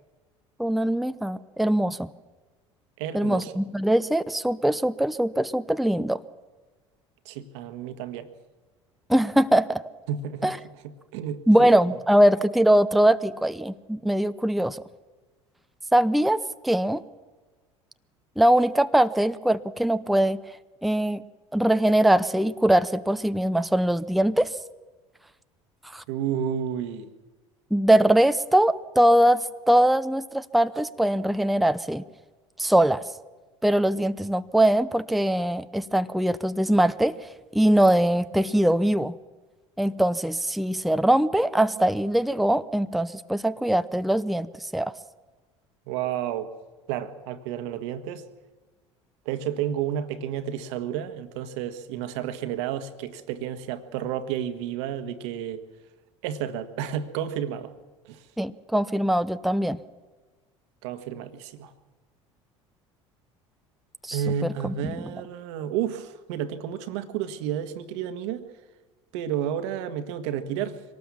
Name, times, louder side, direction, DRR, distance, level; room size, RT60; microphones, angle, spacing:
voice 1, 0.6-2.1 3.1-6.2 9.1-9.8 10.4-10.6 11.5-14.8 15.9-17.0 18.4-20.4 20.8-21.2 21.5-24.5 25.9-26.0 27.7-32.0 32.6-33.0 33.6-39.1 39.8-44.9 58.4-59.8 64.0-64.7, right 1 dB, ahead, 12 dB, 0.7 m, -22 dB
voice 2, 3.0-3.5 7.2-8.3 10.1-10.5 11.1-11.4 26.1-27.1 45.9-46.5 46.9-48.2 49.2-55.6 56.2-57.7 58.0-58.3 60.8-61.7 64.1-68.5 69.1-70.8, right 9 dB, 65° right, 10 dB, 1.6 m, -31 dB
24.5 x 18.5 x 7.2 m, 1.2 s
figure-of-eight pair, 65°, 16 cm